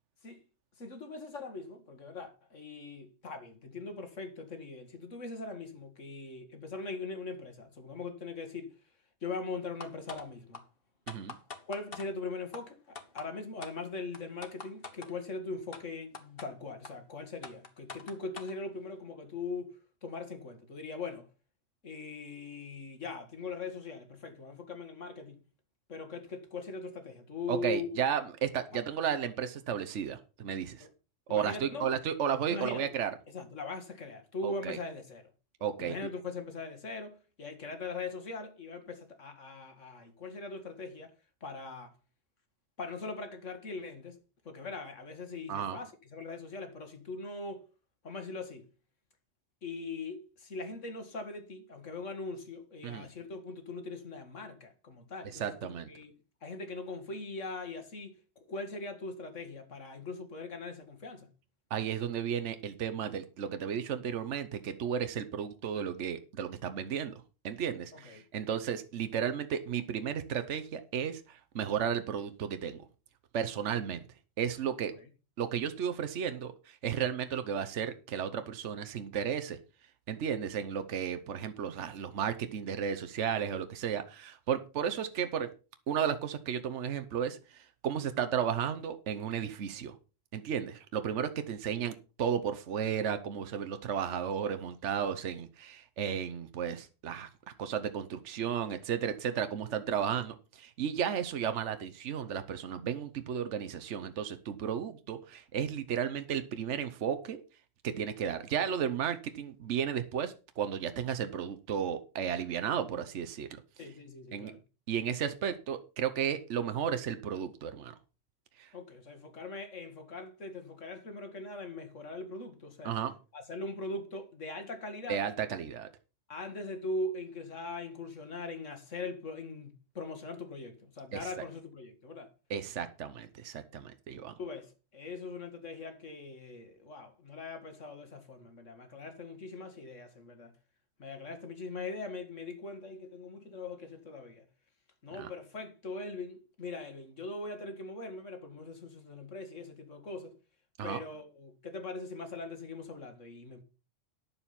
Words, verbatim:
Si, si tú tuvieses ahora mismo, porque verdad, y está bien, te entiendo perfecto este nivel. Si tú tuvieses ahora mismo que empezar una, una, una empresa, supongamos que tú tienes que decir, yo voy a montar una empresa ahora mismo. Uh-huh. ¿Cuál sería tu primer enfoque? Ahora mismo, además del, del marketing, que ¿cuál sería tu enfoque tal cual? O sea, ¿cuál sería? ¿Qué, qué tú, qué tú sería lo primero como que tú tomaras en cuenta? Tú dirías, bueno, eh, ya, tengo las redes sociales, perfecto, voy a enfocarme en el marketing. Pero ¿qué, qué, ¿cuál sería tu estrategia? ¿Tú... Ok, ya, está, ya tengo la, la empresa establecida, me dices. O la, estoy, no, o, la estoy, o, la voy, o la voy a crear. Exacto, la vas a crear. Tú okay. vas a empezar desde cero. Ok. Imagínate tú fueses a empezar desde cero y hay que crearte las redes sociales y vas a empezar a, a, a... ¿Cuál sería tu estrategia para... para no solo para crear clientes? Porque, verá, a veces sí ah. es fácil, que son las redes sociales, pero si tú no... Vamos a decirlo así. Y si la gente no sabe de ti, aunque vea un anuncio, eh, uh-huh. a cierto punto tú no tienes una marca como tal. Exactamente. Hay gente que no confía y así. ¿Cuál sería tu estrategia para incluso poder ganar esa confianza? Ahí es donde viene el tema de lo que te había dicho anteriormente, que tú eres el producto de lo que, de lo que estás vendiendo. ¿Entiendes? Okay. Entonces, literalmente, mi primera estrategia es mejorar el producto que tengo. Personalmente. Es lo que... Okay. Lo que yo estoy ofreciendo es realmente lo que va a hacer que la otra persona se interese, ¿entiendes? En lo que, por ejemplo, o sea, los marketing de redes sociales o lo que sea. Por, por eso es que por, una de las cosas que yo tomo un ejemplo es cómo se está trabajando en un edificio, ¿entiendes? Lo primero es que te enseñan todo por fuera, cómo se ven los trabajadores montados en, en pues, las, las cosas de construcción, etcétera, etcétera, cómo están trabajando. Y ya eso llama la atención de las personas. Ven un tipo de organización. Entonces, tu producto es literalmente el primer enfoque que tienes que dar. Ya lo del marketing viene después, cuando ya tengas el producto eh, alivianado, por así decirlo. Sí, sí, sí, sí, en, claro. Y en ese aspecto, creo que lo mejor es el producto, hermano. Ok, o sea, enfocarme, enfocarte, te enfocarás primero que nada en mejorar el producto. O sea, Ajá. hacerle un producto de alta calidad. De alta calidad. Antes de tú empezar a incursionar en hacer el pro, en promocionar tu proyecto. O sea, dar Exact- a conocer tu proyecto, ¿verdad? Exactamente, exactamente, Iván. Tú ves, eso es una estrategia que, wow, no la había pensado de esa forma, en verdad. Me aclaraste muchísimas ideas, en verdad. Me aclaraste muchísimas ideas, me, me di cuenta ahí que tengo mucho trabajo que hacer todavía. No, ah. perfecto, Elvin. Mira, Elvin, yo no voy a tener que moverme, mira, por muchos asuntos de la empresa y ese tipo de cosas. Ajá. Pero, ¿qué te parece si más adelante seguimos hablando y me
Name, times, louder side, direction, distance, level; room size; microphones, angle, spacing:
voice 1, 0.8-8.7 9.2-10.6 11.7-19.8 20.0-21.3 21.8-25.4 25.9-28.0 30.8-30.9 31.3-31.9 32.5-32.9 33.3-35.3 35.8-41.1 41.4-41.9 42.8-44.2 44.4-47.7 48.0-48.7 49.6-56.1 56.4-61.3 67.9-68.2 74.9-75.1 113.8-114.6 118.7-123.0 123.3-125.2 126.3-132.3 134.4-140.5 141.0-144.5 145.0-150.4 150.8-153.6, left 3 dB, 80° left, 2.2 m, -41 dB
sound 1, 9.8-10.2 10.5-10.6 11.1-12.1 12.5-12.6 13.0-13.3 13.6-13.7 14.1-15.1 15.7-15.8 16.1-16.5 16.8-16.9 17.4-18.5, left 4 dB, 50° left, 1.7 m, -44 dB
voice 2, 27.5-30.9 31.3-33.1 34.4-34.8 35.6-36.0 45.5-45.8 52.8-53.1 55.4-55.9 61.7-72.8 73.3-74.0 74.4-74.9 75.4-79.6 80.1-85.5 85.9-90.0 90.3-97.3 97.6-107.4 107.8-113.6 114.3-114.5 114.9-117.9 118.6-118.7 122.8-123.1 125.1-125.9 131.1-131.4 132.5-134.3 145.2-145.3 150.8-151.0, right 8 dB, 75° right, 1.2 m, -34 dB
10.5 x 7.1 x 5.8 m
omnidirectional pair, 1.2 m